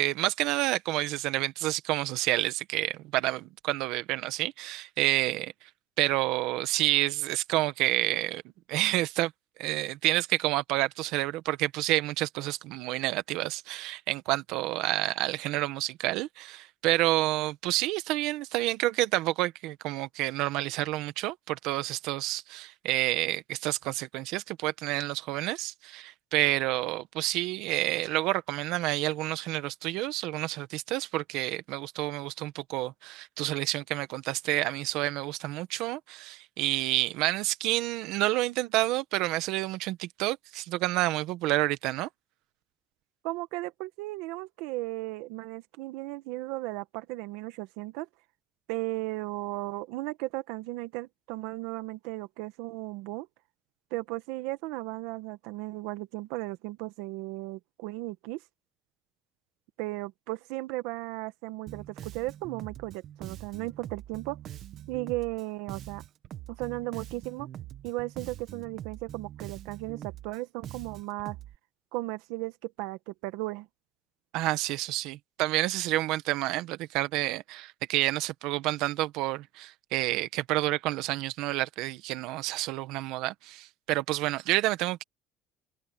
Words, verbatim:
eh, más que nada, como dices, en eventos así como sociales, de que para cuando beben o así. Eh, pero sí, es, es como que está, eh, tienes que como apagar tu cerebro, porque pues sí hay muchas cosas como muy negativas en cuanto a- al género musical. Pero pues sí, está bien, está bien. Creo que tampoco hay que como que normalizarlo mucho por todos estos, eh, estas consecuencias que puede tener en los jóvenes. Pero, pues sí, eh, luego recomiéndame ahí algunos géneros tuyos, algunos artistas, porque me gustó, me gustó un poco tu selección que me contaste. A mí Zoe me gusta mucho. Y Manskin no lo he intentado, pero me ha salido mucho en TikTok. Siento que anda muy popular ahorita, ¿no? Como que de por sí, digamos que Maneskin viene siendo de la parte de mil ochocientos, pero una que otra canción ahorita tomaron nuevamente lo que es un boom. Pero pues sí, ya es una banda, o sea, también igual de tiempo, de los tiempos de Queen y Kiss, pero pues siempre va a ser muy grato escuchar. Es como Michael Jackson, o sea, no importa el tiempo, sigue, o sea, sonando muchísimo. Igual siento que es una diferencia como que las canciones actuales son como más comerciales que para que perduren. Ah, sí, eso sí. También ese sería un buen tema, ¿eh? Platicar de, de que ya no se preocupan tanto por eh, que perdure con los años, ¿no? El arte y que no sea solo una moda. Pero pues bueno, yo ahorita me tengo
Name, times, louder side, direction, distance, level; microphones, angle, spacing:
voice 1, 0.0-5.5 6.0-8.4 8.7-9.3 9.6-42.1 74.3-85.0, right 17 dB, 60° right, 1.3 m, -29 dB
voice 2, 43.2-48.1 48.7-53.3 53.9-58.4 59.8-64.4 64.9-66.0 66.5-67.5 67.8-71.4 71.9-73.7, right 19 dB, 75° right, 1.5 m, -36 dB
Bass guitar, 61.7-71.6, right 12 dB, 40° right, 1.4 m, -43 dB
cardioid pair, 175°, 0 cm